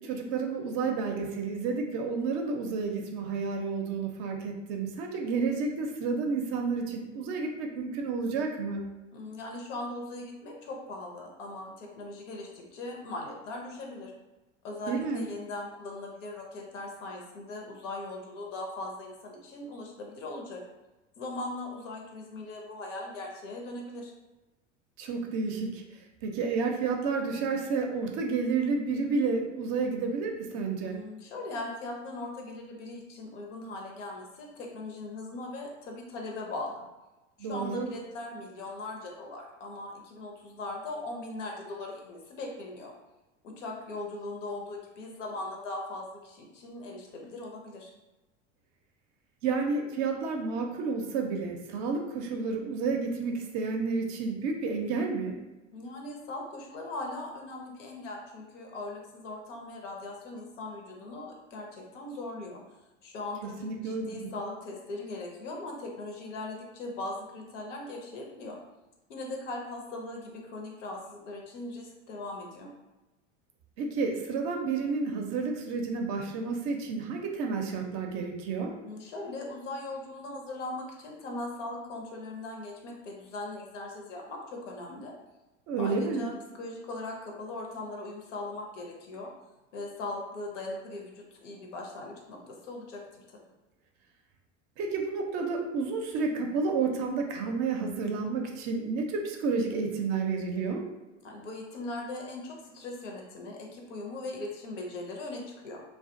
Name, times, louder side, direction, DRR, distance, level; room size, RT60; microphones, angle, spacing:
voice 1, 0.0-8.8 14.9-15.2 25.0-25.8 26.2-31.0 37.4-37.9 49.4-55.4 63.4-64.1 73.8-78.7 85.7-86.3 94.8-100.8, right 4 dB, 45° right, 3 dB, 0.5 m, -30 dB
voice 2, 9.1-14.1 14.6-20.6 21.2-24.1 30.8-36.8 37.4-42.9 43.4-47.9 55.7-62.6 63.0-68.6 69.1-72.7 78.8-85.1 85.8-89.3 89.7-93.4 101.2-105.8, left 2 dB, 70° left, 0 dB, 0.7 m, -39 dB
2.4 x 2.3 x 2.6 m, 1.1 s
hypercardioid pair, 80°, 38 cm